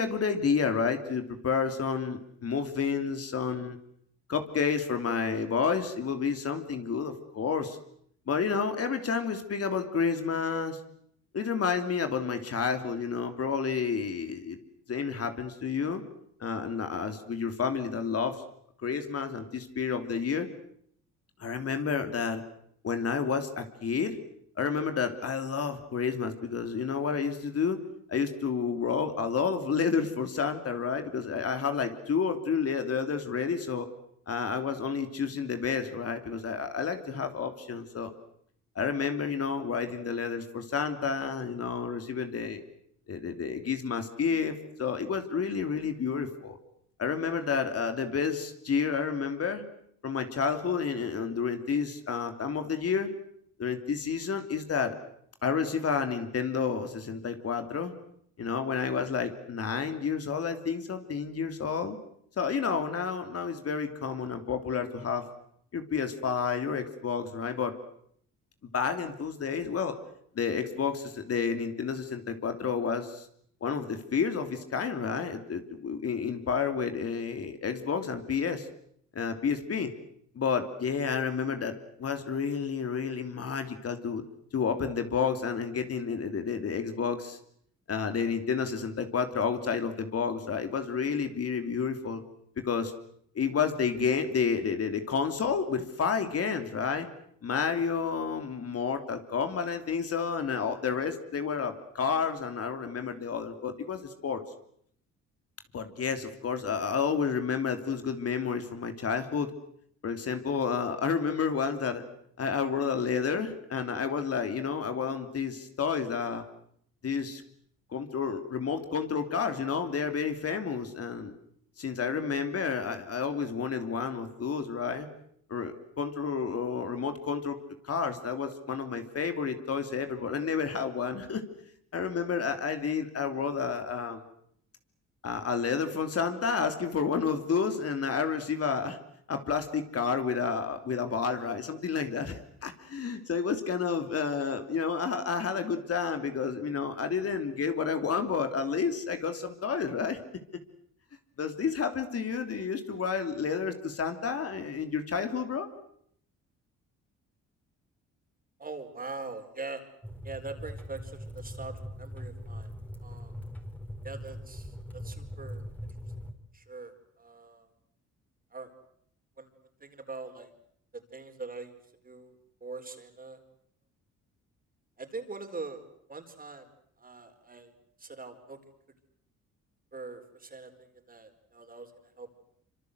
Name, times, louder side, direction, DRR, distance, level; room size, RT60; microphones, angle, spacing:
voice 1, 0.0-3.8 4.3-7.8 8.3-10.8 11.3-14.6 14.9-16.0 16.4-18.4 18.8-20.5 21.4-22.4 22.8-24.2 24.6-27.8 28.1-33.9 34.3-38.1 38.7-42.6 43.1-46.6 47.0-49.6 50.0-53.1 53.6-55.0 55.4-57.9 58.4-62.0 62.4-65.3 65.7-67.8 68.7-70.0 70.3-73.3 73.6-78.7 79.1-79.9 80.3-81.7 82.0-84.2 84.5-87.4 87.9-92.2 92.6-92.9 93.3-97.1 97.4-104.4 105.7-109.5 110.0-112.0 112.4-116.4 117.0-117.4 117.9-121.3 121.8-125.1 125.5-127.6 127.8-131.4 131.9-134.2 135.2-139.0 139.3-150.2 151.4-155.7, left 6 dB, 50° left, 8 dB, 3.1 m, -30 dB
voice 2, 158.6-159.8 160.2-162.7 163.0-163.3 164.0-165.6 166.5-167.7 168.5-168.7 169.4-169.5 169.8-170.5 170.9-172.3 172.6-173.4 175.0-176.7 177.0-177.7 178.0-178.6 179.9-182.5, right 3 dB, 30° right, 7 dB, 4.6 m, -43 dB
sound 1, 160.0-166.3, equal, 5° left, 4.4 m, -41 dB
26.0 x 25.5 x 8.1 m, 0.67 s
cardioid pair, 90°, 30 cm